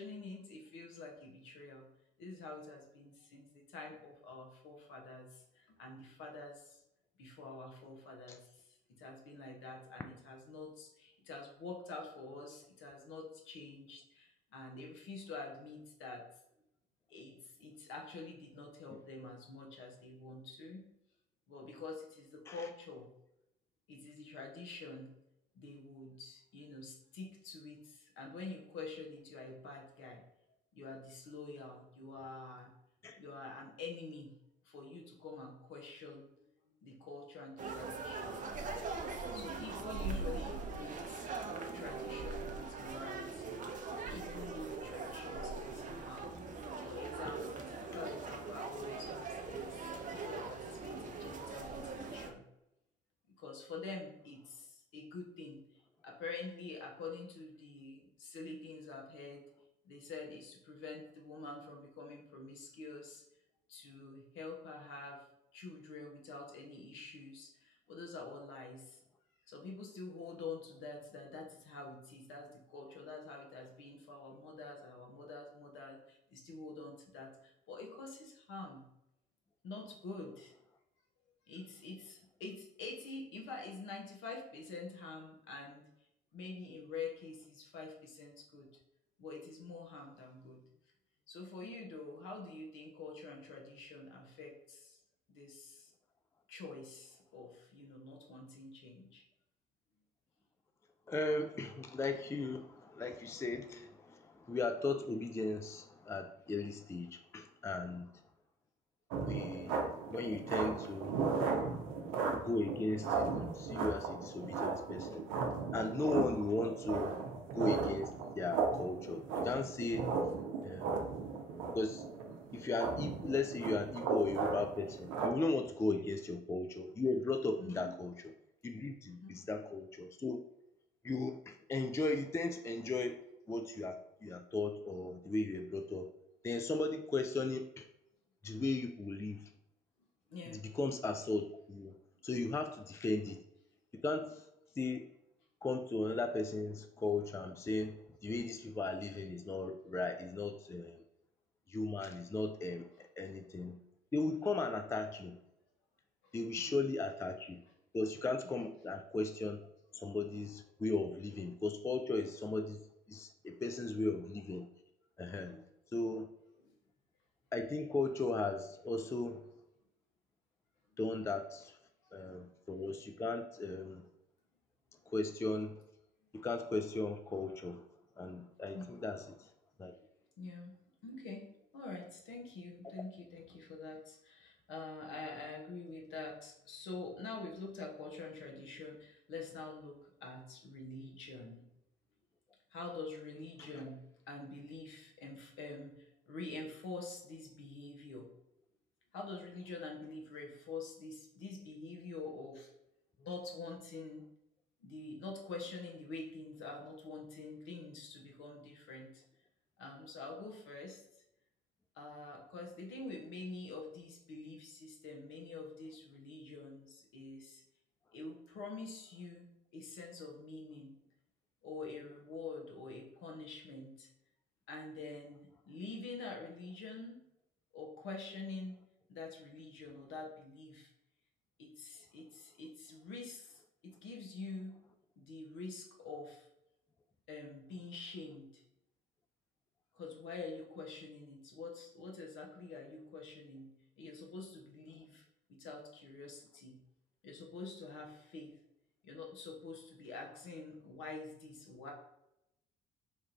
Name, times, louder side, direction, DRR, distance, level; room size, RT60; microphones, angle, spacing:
voice 1, 0.0-1.9 2.2-6.8 7.2-16.2 17.1-20.8 21.5-23.1 23.9-25.1 25.5-30.2 30.7-32.7 33.2-34.3 34.6-36.3 36.8-38.7 39.3-41.3 41.7-43.6 44.1-46.3 46.8-52.4 53.3-55.6 56.0-59.4 59.8-63.2 63.7-65.3 65.5-69.0 69.5-78.8 79.6-80.5 81.5-85.9 86.3-88.7 89.2-90.6 91.3-95.0 95.3-95.9 96.5-99.2 111.4-111.7 116.0-116.2 125.8-126.0 127.6-127.9 129.0-129.4 140.3-140.6 142.3-142.6 156.2-156.8 158.4-158.6 165.4-165.7 166.6-166.7 172.0-172.1 178.7-179.0 180.4-180.7 181.0-191.6 192.7-198.3 199.1-202.7 203.2-204.2 204.8-209.2 209.8-211.0 211.9-217.6 218.1-219.5 219.7-220.9 221.6-224.1 224.7-227.2 227.7-228.8 229.1-230.9 231.6-234.8 235.2-236.5 237.3-238.6 239.9-246.8 247.2-248.6 249.0-251.9, left 3 dB, 65° left, 2 dB, 1.0 m, -47 dB
sound 1, 37.6-52.3, right 4 dB, 35° right, 0.6 m, -42 dB
voice 2, 101.1-108.1 109.2-111.1 112.3-115.2 115.7-117.2 117.5-120.1 120.6-121.0 121.7-122.0 122.5-128.1 128.6-130.4 131.0-133.2 133.5-136.1 136.4-137.9 138.4-139.5 140.5-141.9 142.2-143.4 143.9-144.4 144.8-145.1 145.6-151.0 151.7-153.8 154.1-155.4 156.3-157.6 157.9-159.6 159.9-162.8 163.1-164.7 165.2-165.6 165.9-166.3 167.5-169.4 171.0-171.8 172.1-174.1 175.1-175.8 176.3-177.8 178.2-179.2 179.8-180.0, left 3 dB, 15° left, 7 dB, 0.3 m, -37 dB
sound 2, 109.1-125.3, right 4 dB, 75° right, 0.7 m, -36 dB
3.1 x 2.5 x 4.3 m, 0.83 s
hypercardioid pair, 55°, 21 cm